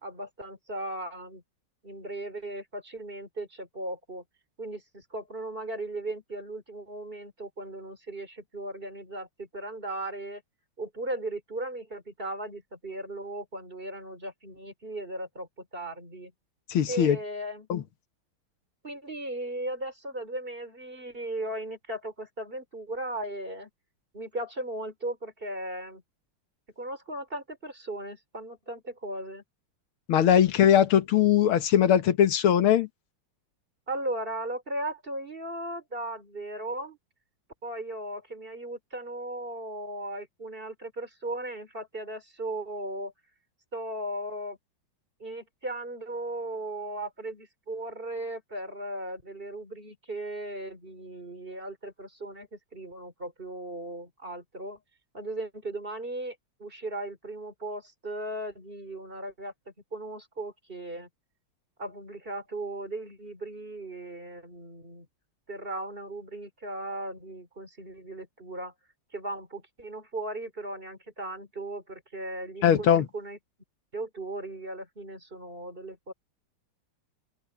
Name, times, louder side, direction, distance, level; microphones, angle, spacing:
voice 1, 0.0-1.4 1.8-4.2 4.6-10.4 10.8-16.3 16.9-17.7 18.8-23.7 24.1-26.0 26.8-29.4 33.9-37.0 37.6-43.1 43.7-44.6 45.2-54.8 55.1-59.5 59.9-61.1 61.8-65.1 65.5-68.7 69.1-73.4 73.9-76.1, right 1 dB, 25° right, 3.7 m, -37 dB
voice 2, 16.7-17.2 17.7-17.8 30.1-32.9 72.6-73.1, left 9 dB, 75° left, 2.1 m, -20 dB
omnidirectional pair, 2.4 m